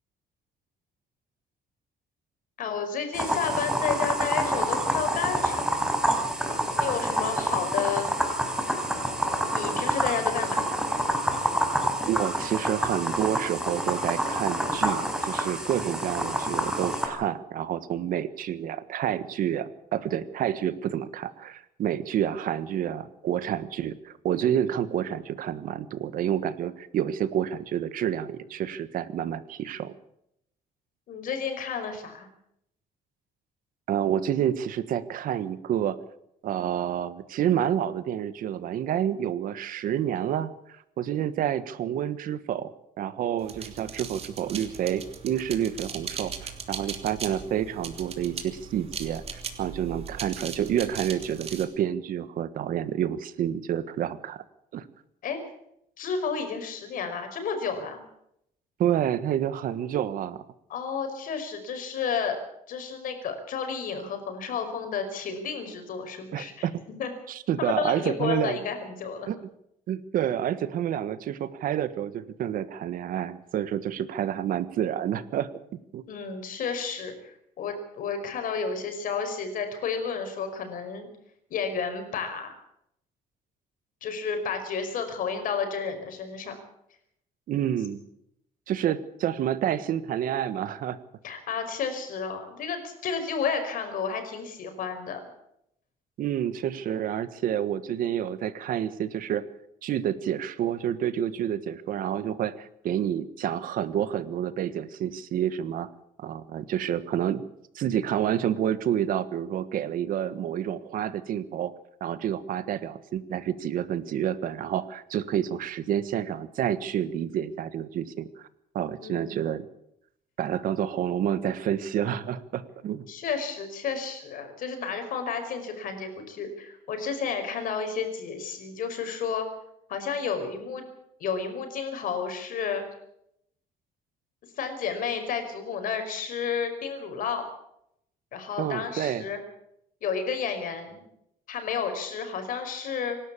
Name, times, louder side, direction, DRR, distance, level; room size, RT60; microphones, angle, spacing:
voice 1, 2.6-5.8 6.7-8.1 9.5-10.9 31.1-32.3 55.2-55.4 56.0-58.0 60.7-62.4 62.7-66.7 67.0-67.1 67.6-69.3 76.1-81.1 81.5-82.5 84.0-86.5 91.2-95.2 119.0-119.4 123.1-129.5 129.9-130.8 131.2-132.9 134.5-137.4 138.3-139.4 140.0-141.0 141.5-143.2, left 6 dB, 65° left, 7 dB, 5.2 m, -31 dB
sound 1, 3.1-17.1, right 1 dB, 5° right, 4.4 m, -27 dB
voice 2, 12.1-29.9 33.9-36.0 36.4-42.7 43.0-54.4 54.7-54.8 58.8-60.4 66.3-66.7 67.3-68.6 69.3-69.5 69.9-75.5 75.9-76.0 87.5-88.0 88.7-91.0 96.2-99.4 99.8-105.9 106.2-107.5 107.7-111.7 112.0-118.5 118.7-119.7 120.4-123.1 138.6-139.2, right 10 dB, 70° right, 14 dB, 1.4 m, -29 dB
sound 2, 43.4-51.7, right 6 dB, 40° right, 3.0 m, -39 dB
26.0 x 12.0 x 8.5 m, 0.77 s
cardioid pair, 130°, 15 cm